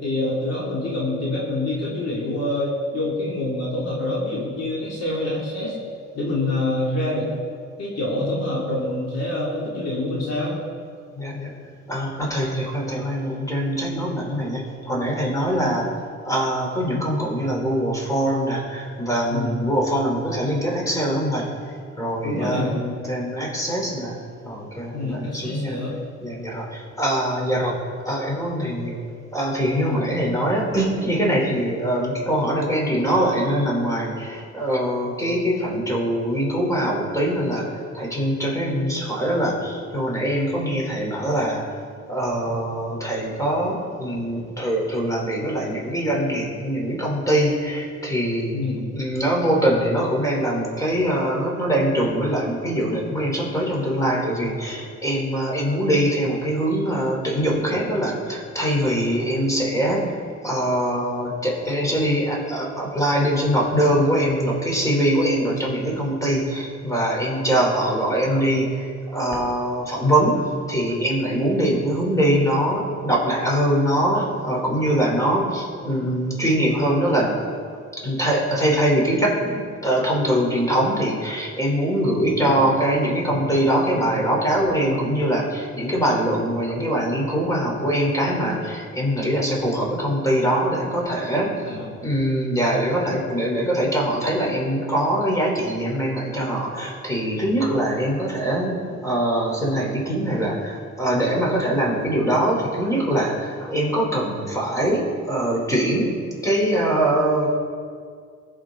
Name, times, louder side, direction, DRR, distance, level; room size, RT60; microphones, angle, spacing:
voice 1, 0.0-5.8 6.1-7.3 7.8-10.6 15.5-15.7 19.3-19.6 22.2-22.8 24.9-25.9 29.7-30.0 48.5-48.8 82.3-82.6 83.2-83.4 91.6-91.8, left 2 dB, 55° left, -4 dB, 2.9 m, -26 dB
voice 2, 8.2-8.5 11.2-11.6 11.9-26.0 26.2-41.7 42.1-48.6 48.9-77.6 78.0-107.6, right 1 dB, 10° left, -2 dB, 3.8 m, -23 dB
20.5 x 7.5 x 3.9 m, 2.1 s
cardioid pair, 90°, 30 cm